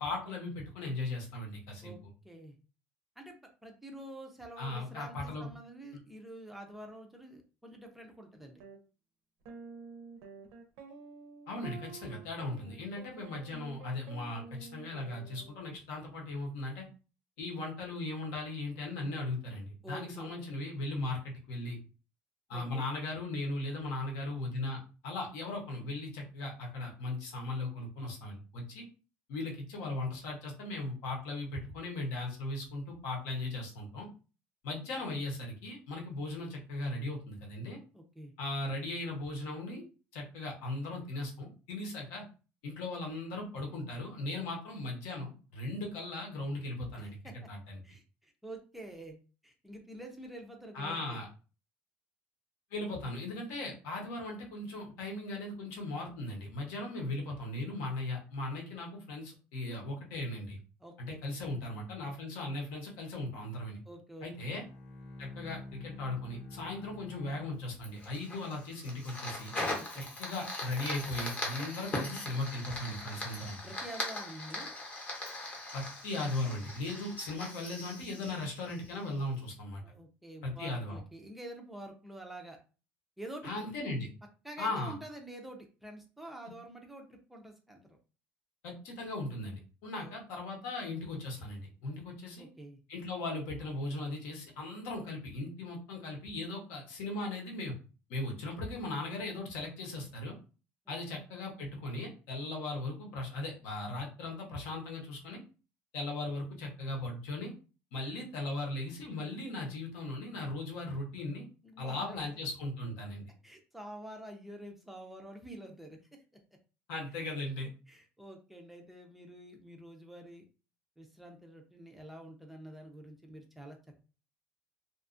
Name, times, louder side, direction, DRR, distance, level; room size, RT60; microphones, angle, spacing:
voice 1, 0.0-1.9 4.6-5.5 11.5-16.9 17.4-21.8 22.5-28.8 29.3-34.1 34.6-37.8 38.4-39.8 40.1-42.2 42.6-47.2 47.5-47.8 50.7-51.3 52.7-60.6 61.0-63.8 64.2-64.6 65.2-69.5 69.9-73.6 75.7-79.8 80.4-81.0 83.4-84.1 84.6-85.0 88.6-92.5 92.9-97.7 98.1-100.3 100.9-105.4 105.9-107.5 107.9-111.4 111.8-113.3 116.9-117.7, left 2 dB, 85° left, 0 dB, 0.9 m, -38 dB
voice 2, 2.2-2.6 3.2-8.6 19.8-20.3 22.5-22.9 37.9-38.3 47.0-47.5 47.8-51.2 60.8-61.2 63.9-64.3 69.7-70.1 73.6-74.7 79.8-82.6 83.2-83.7 84.4-87.8 89.9-90.1 92.4-92.8 100.9-101.0 111.6-112.2 113.4-116.2 117.9-120.4 121.0-123.8, right 1 dB, 5° right, 2 dB, 0.3 m, -48 dB
sound 1, 8.6-8.8 9.5-15.8, right 5 dB, 70° right, 0.5 m, -50 dB
Bowed string instrument, 64.2-68.3, left 1 dB, 65° left, 0.5 m, -49 dB
Fire, 67.8-79.2, left 2 dB, 30° left, 0.7 m, -40 dB
2.6 x 2.2 x 2.5 m, 0.35 s
cardioid pair, 175°, 5 cm